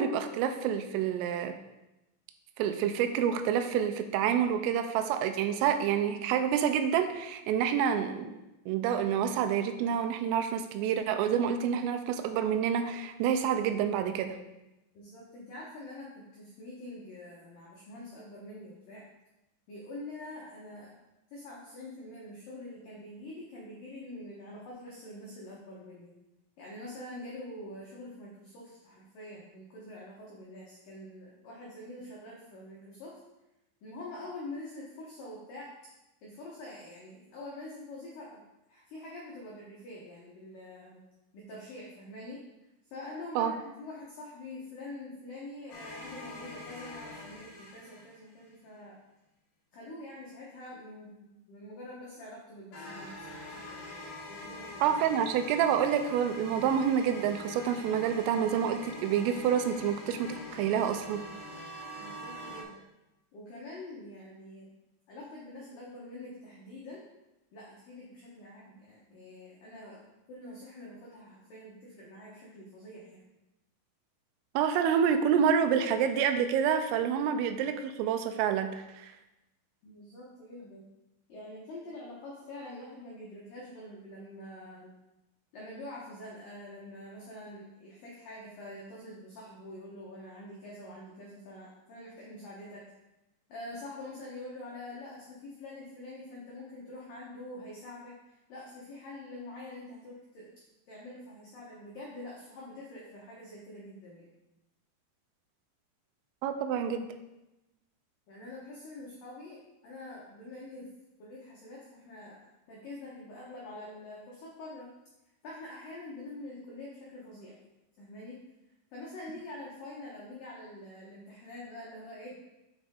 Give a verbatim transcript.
بيبقى اختلاف في ال في ال في ال في الفكر واختلاف في ال في التعامل وكده، فص يعني ص يعني حاجة كويسة جدًا إن إحنا ند نوسّع دايرتنا وإن إحنا نعرف ناس كبيرة أو زي ما قُلتِ إن إحنا نعرف ناس أكبر مننا، ده هيساعد جدًا بعد كده. بالظبط. انت عارفة ان انا كنت في ميتنج مع باشمهندس اكبر مني وبتاع، بيقول لنا انا تسعة وتسعين في المية من الشغل اللي كان بيجيلي كان بيجيلي من علاقاتي بس بالناس اللي اكبر مني. يعني مثلا جاله شغل في مايكروسوفت حرفيا من كتر علاقاته بالناس. كان واحد زميله شغال في مايكروسوفت، المهم اول ما نزلت فرصة وبتاع، الفرصة يعني اول ما نزلت وظيفة، في حاجات بتبقى بالريفيل يعني بال بالترشيح، فهماني؟ فقال لهم انا آه. في واحد صاحبي فلان الفلاني آه، عنده موهبة كذا، يعرف يعمل كذا وكذا وكذا، فخدوه يعني ساعتها من من مجرد بس علاقته بالباشمهندس وكده، آه فعلًا، عشان كده باقول لِك هو الموضوع مهم جدًا خاصةً في المجال بتاعنا زي ما قُلتِ بيجيب فرص أنتِ ما كنتيش متخيلاها أصلًا. بالظبط جدا. وكمان يعني علاقتك بالناس اللي اكبر منك تحديدا لا هتفيدك بشكل عام. يعني انا كل نصيحة انا باخدها حرفيا بتفرق معايا بشكل فظيع يعني. آه فعلًا هُم بيكونوا مرّوا بالحاجات دي قبل كده، فاللي هُم بيدّوا لِك الخلاصة فعلًا. بالظبط جدا. يعني قيمة العلاقات فعلا الواحد ما بيدركهاش غير لما لما بيقع في زنقة، لما مثلا يحتاج حاجة فيتصل بصاحبه ويقول له أنا عندي كذا وعندي كذا ف... فأنا محتاج مساعدتك. آه، صاحبه مثلا يقول له على لا أصل في فلان الفلاني فأنت ممكن تروح عنده هيساعدك، لا أصل في حل معين أنت هتروح ت- تعمله فهيساعدك بجد. لا الصحاب بتفرق في حاجة زي كده جدا يعني. آه طبعًا جدًا. يعني أنا بحس إن صحابي، أنا بما إني في كلية حاسبات فإحنا تركيزنا بيبقى أغلب على الكورسات بره، فاحنا احيانا بنهمل الكليه بشكل فظيع، فاهماني؟ فمثلا نيجي على الفاينل او نيجي على ال- الامتحانات بقى اللي هو ايه،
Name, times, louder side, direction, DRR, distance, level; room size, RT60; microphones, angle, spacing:
voice 1, 0.0-1.5 2.6-8.4 8.7-14.4 43.4-43.5 54.8-61.2 74.6-79.1 106.4-107.1, right 8 dB, 85° right, 8 dB, 3.2 m, -28 dB
voice 2, 14.9-19.0 19.7-20.9 21.3-26.1 26.6-33.2 33.8-35.7 36.2-38.4 38.7-41.0 41.3-42.4 42.9-49.0 49.7-55.0 61.9-62.8 63.3-64.7 65.1-67.0 67.5-70.0 70.3-73.2 79.8-80.9 81.3-84.9 85.5-92.8 93.5-100.5 100.9-104.3 108.3-110.9 111.2-112.4 112.7-114.9 115.4-117.6 118.0-118.4 118.9-122.5, left 1 dB, 90° left, -4 dB, 1.9 m, -45 dB
sound 1, 45.7-48.4 52.7-62.6, left 1 dB, 60° left, 2.7 m, -44 dB
10.5 x 4.9 x 3.6 m, 0.96 s
omnidirectional pair, 5.8 m